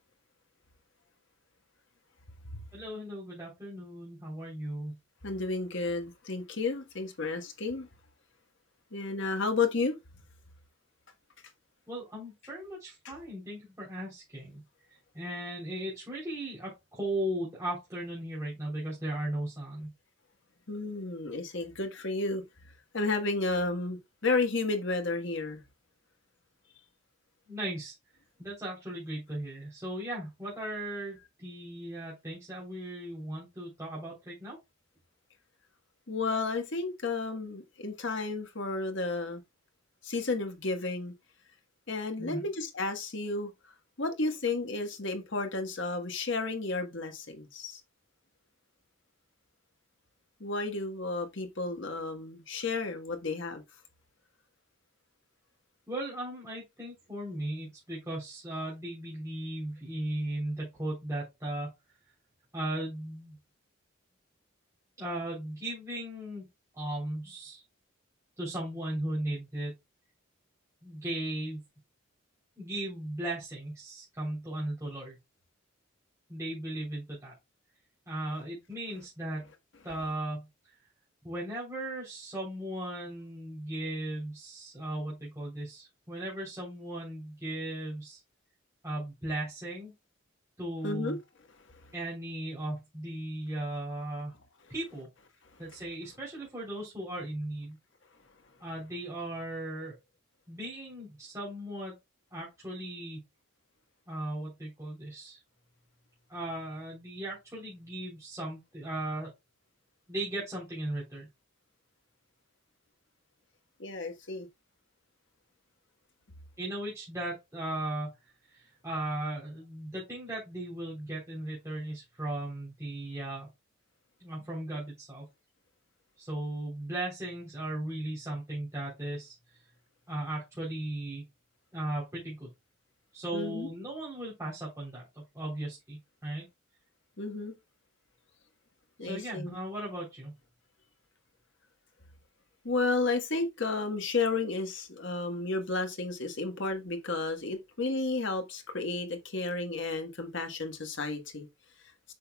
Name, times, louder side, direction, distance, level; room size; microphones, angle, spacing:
voice 1, 2.7-5.0 11.9-14.6 15.1-19.9 27.5-27.9 28.4-34.6 42.2-42.5 55.9-61.7 62.5-63.4 65.0-66.4 66.7-67.6 68.4-69.7 70.8-71.6 72.6-75.2 76.3-77.3 78.1-79.4 79.8-80.4 81.2-88.2 88.8-89.9 90.6-91.2 91.9-94.3 94.7-95.1 95.6-97.8 98.6-100.0 100.5-101.9 102.3-103.2 104.1-105.4 106.3-109.3 110.1-111.3 116.6-118.1 118.8-123.5 124.2-125.3 126.2-129.3 130.1-131.2 131.7-132.5 133.1-136.5 139.0-140.3, right 1 dB, 15° right, 3.5 m, -37 dB
voice 2, 5.2-7.9 8.9-10.0 20.7-22.4 22.9-25.6 36.1-39.4 40.0-41.1 41.9-43.5 44.0-47.8 50.4-53.6 90.8-91.2 113.8-114.5 133.3-133.7 137.2-137.5 139.0-139.5 142.6-151.5, left 3 dB, 60° left, 1.4 m, -32 dB
7.7 x 5.7 x 2.3 m
head